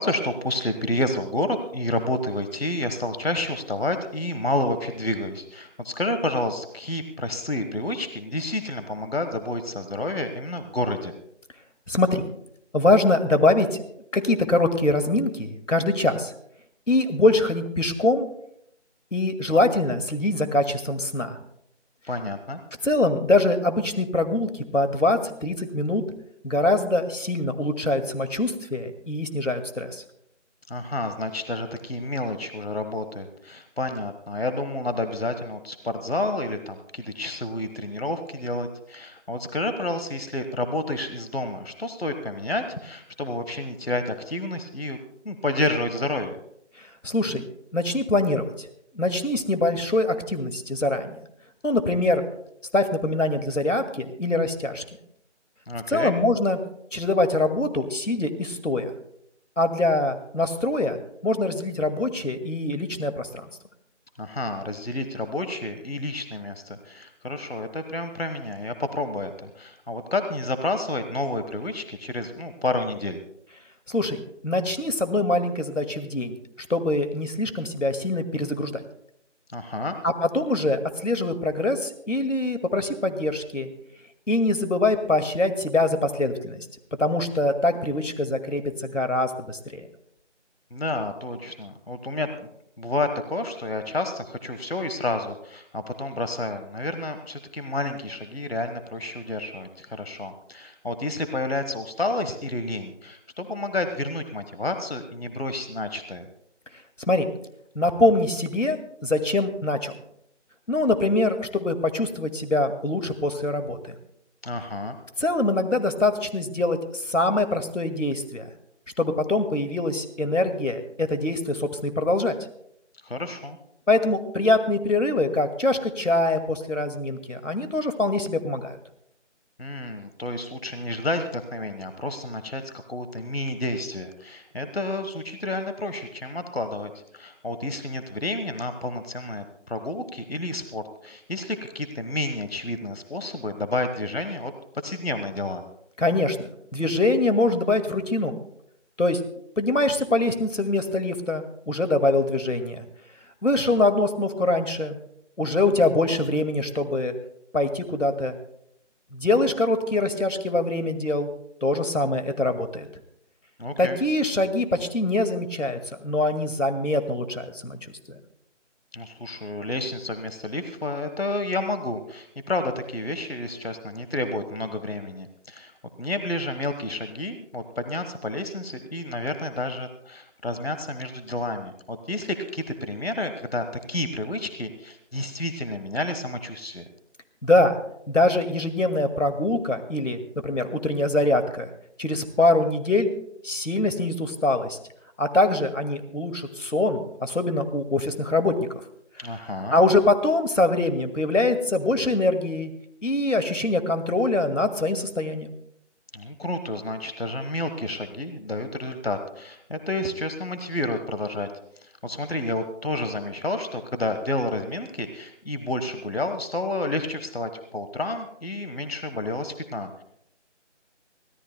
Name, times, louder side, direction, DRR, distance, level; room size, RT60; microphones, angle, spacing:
voice 1, 0.0-11.1 22.1-22.6 30.7-45.0 45.2-46.4 55.7-56.1 64.2-73.2 79.5-80.0 90.7-92.5 92.8-106.3 114.4-115.0 123.0-123.6 129.6-144.5 144.8-145.6 163.6-164.0 168.9-175.7 176.0-186.8 199.2-199.8 206.1-211.5 211.8-220.0, left 2 dB, 55° left, 8 dB, 1.4 m, -30 dB
voice 2, 11.9-12.2 12.7-13.8 14.1-16.3 16.9-18.3 19.1-21.4 22.8-26.0 26.4-30.0 46.8-47.4 47.7-48.5 49.0-51.2 51.6-52.2 52.7-54.8 55.9-56.6 56.9-58.9 59.6-63.5 73.9-78.8 80.0-83.7 84.3-86.6 87.0-89.9 107.1-107.3 107.8-108.8 109.0-109.9 110.7-113.9 115.2-118.4 119.0-122.4 123.9-128.8 146.0-148.3 149.0-149.2 149.6-152.9 153.4-155.0 155.4-157.1 157.5-158.3 159.1-161.3 161.6-162.9 163.8-167.8 168.1-168.2 187.4-187.8 188.1-191.7 192.0-193.1 193.4-194.8 195.2-198.6 199.7-202.7 203.0-205.5, left 2 dB, 85° left, 8 dB, 2.1 m, -23 dB
24.5 x 17.0 x 2.2 m, 0.72 s
figure-of-eight pair, 170°, 36 cm